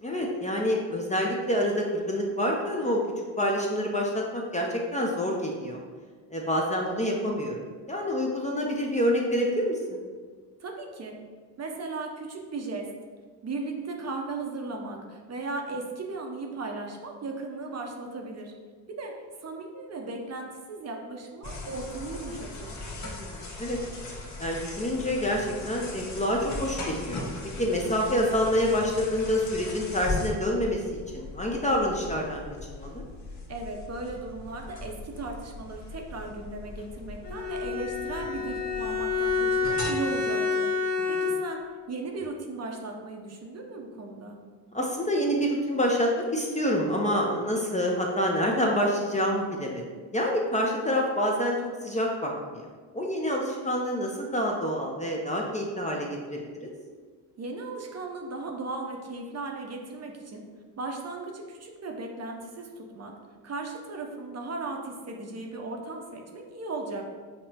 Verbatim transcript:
Evet, yani, özellikle arada kırgınlık varken o küçük paylaşımları başlatmak gerçekten zor geliyor. Eee, bazen bunu yapamıyorum. Yani, uygulanabilir bir örnek verebilir misin? Tabii ki. Mesela küçük bir jest, birlikte kahve hazırlamak veya eski bir anıyı paylaşmak yakınlığı başlatabilir. Bir de samimi ve beklentisiz yaklaşımlar ortamı yumuşatır. Evet, yani, düşününce gerçekten, eee, kulağa çok hoş geliyor. Peki, mesafe azalmaya başladığında sürecin tersine dönmemesi için hangi davranışlardan kaçınmalı? Evet, böyle durumlarda eski tartışmaları tekrar gündeme getirmekten ve eleştirel bir dil kullanmaktan kaçınmak iyi olacaktır. Peki sen yeni bir rutin başlatmayı düşündün mü bu konuda? Aslında yeni bir rutin başlatmak istiyorum ama nasıl, hatta nereden başlayacağımı bilemedim. Yani karşı taraf bazen çok sıcak bakmıyor. O yeni alışkanlığı nasıl daha doğal ve daha keyifli hale getirebiliriz? Yeni alışkanlığı daha doğal ve keyifli hale getirmek için başlangıcı küçük ve beklentisiz tutmak, karşı tarafın daha rahat hissedeceği bir ortam seçmek iyi olacak.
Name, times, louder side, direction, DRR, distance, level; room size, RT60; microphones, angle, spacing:
voice 1, 0.0-3.0 3.4-5.8 6.3-7.6 7.9-10.0 23.0-23.8 24.4-27.3 27.6-30.8 31.1-32.4 32.7-33.0 41.0-41.1 44.7-49.8 50.1-52.7 52.9-56.7, equal, 15° left, -1 dB, 0.5 m, -27 dB
voice 2, 10.6-11.2 11.6-12.9 13.4-18.5 18.9-22.8 33.5-40.7 41.1-44.4 57.4-60.5 60.8-63.2 63.4-67.1, right 3 dB, 35° right, 2 dB, 0.6 m, -36 dB
sound 1, 21.4-39.9, left 2 dB, 40° left, 0.9 m, -39 dB
Bowed string instrument, 37.2-41.7, left 4 dB, 70° left, 1.2 m, -28 dB
5.7 x 2.1 x 2.8 m, 1.5 s
supercardioid pair, 75°, 44 cm